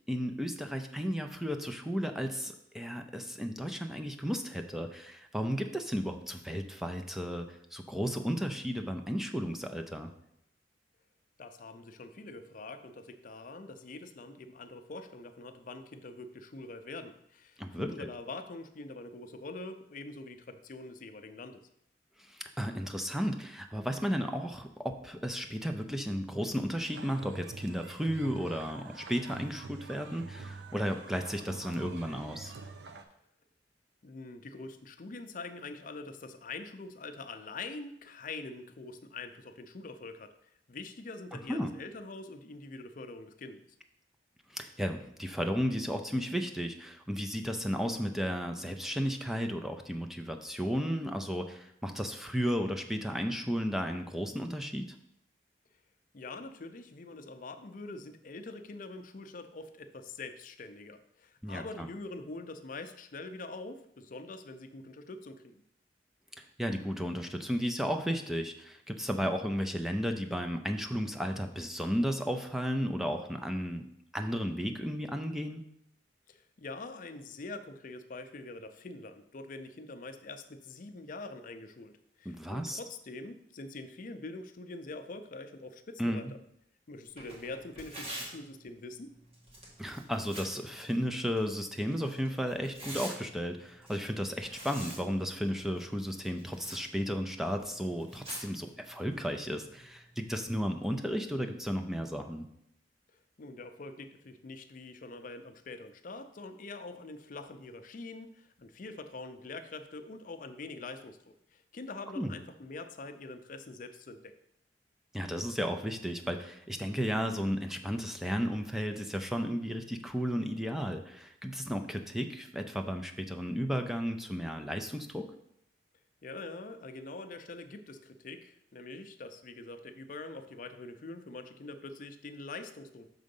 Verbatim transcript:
in Österreich ein Jahr früher zur Schule, als er es in Deutschland eigentlich gemusst hätte. Warum gibt es denn überhaupt so weltweite, so große Unterschiede beim Einschulungsalter? Das haben sich schon viele gefragt und das liegt daran, dass jedes Land eben andere Vorstellungen davon hat, wann Kinder wirklich schulreif werden. Ach, Kulturelle wirklich? Erwartungen spielen dabei eine große Rolle, ebenso wie die Traditionen des jeweiligen Landes. Ah, interessant. Aber weiß man denn auch, ob es später wirklich einen großen Unterschied macht, ob jetzt Kinder früh oder auch später eingeschult werden? Oder gleicht sich das dann irgendwann aus? Hm, Die größten Studien zeigen eigentlich alle, dass das Einschulungsalter allein keinen großen Einfluss auf den Schulerfolg hat. Wichtiger sind dann eher das Aha. Elternhaus und die individuelle Förderung des Kindes. Ja, die Förderung, die ist ja auch ziemlich wichtig. Und wie sieht das denn aus mit der Selbstständigkeit oder auch die Motivation? Also macht das früher oder später Einschulen da einen großen Unterschied? Ja, natürlich, wie man es erwarten würde, sind ältere Kinder beim Schulstart oft etwas selbstständiger. Ja, Aber die klar. Jüngeren holen das meist schnell wieder auf, besonders wenn sie gute Unterstützung kriegen. Ja, die gute Unterstützung, die ist ja auch wichtig. Gibt es dabei auch irgendwelche Länder, die beim Einschulungsalter besonders auffallen oder auch einen an anderen Weg irgendwie angehen? Ja, ein sehr konkretes Beispiel wäre da Finnland. Dort werden die Kinder meist erst mit sieben Jahren eingeschult. Und Was? trotzdem sind sie in vielen Bildungsstudien sehr erfolgreich und oft Hm. Spitzenreiter. Möchtest du denn mehr zum finnischen Schulsystem wissen? Also das finnische System ist auf jeden Fall echt gut aufgestellt. Also ich finde das echt spannend, warum das finnische Schulsystem trotz des späteren Starts so trotzdem so erfolgreich ist. Liegt das nur am Unterricht oder gibt es da noch mehr Sachen? Nun, der Erfolg liegt natürlich nicht wie schon bei- am späteren Start, sondern eher auch an den flachen Hierarchien, an viel Vertrauen in die Lehrkräfte und auch an wenig Leistungsdruck. Kinder haben dort Hm. einfach mehr Zeit, ihre Interessen selbst zu entdecken. Ja, das ist ja auch wichtig, weil ich denke ja, so ein entspanntes Lernumfeld ist ja schon irgendwie richtig cool und ideal. Gibt es noch Kritik, etwa beim späteren Übergang zu mehr Leistungsdruck? Ja, ja, also genau an der Stelle gibt es Kritik, nämlich, dass, wie gesagt, der Übergang auf die Weiterbildung führen für manche Kinder plötzlich den Leistungsdruck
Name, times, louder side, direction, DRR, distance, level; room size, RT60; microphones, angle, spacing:
voice 1, 0.1-10.1 17.6-18.1 22.2-32.5 41.3-41.7 44.5-54.9 61.4-61.9 66.6-73.9 74.1-75.6 82.3-82.8 86.0-86.3 89.8-102.5 112.2-112.3 115.1-125.3, equal, ahead, 5 dB, 0.4 m, -34 dB
voice 2, 11.4-21.6 34.0-43.6 56.1-65.6 76.3-86.4 86.9-89.1 103.4-114.3 126.2-133.1, left 3 dB, 50° left, 8 dB, 0.5 m, -44 dB
sound 1, 26.8-33.0, right 4 dB, 70° right, 0.6 m, -46 dB
Tearing, 87.1-100.9, right 1 dB, 35° right, 1.9 m, -49 dB
6.3 x 3.8 x 5.3 m, 0.76 s
head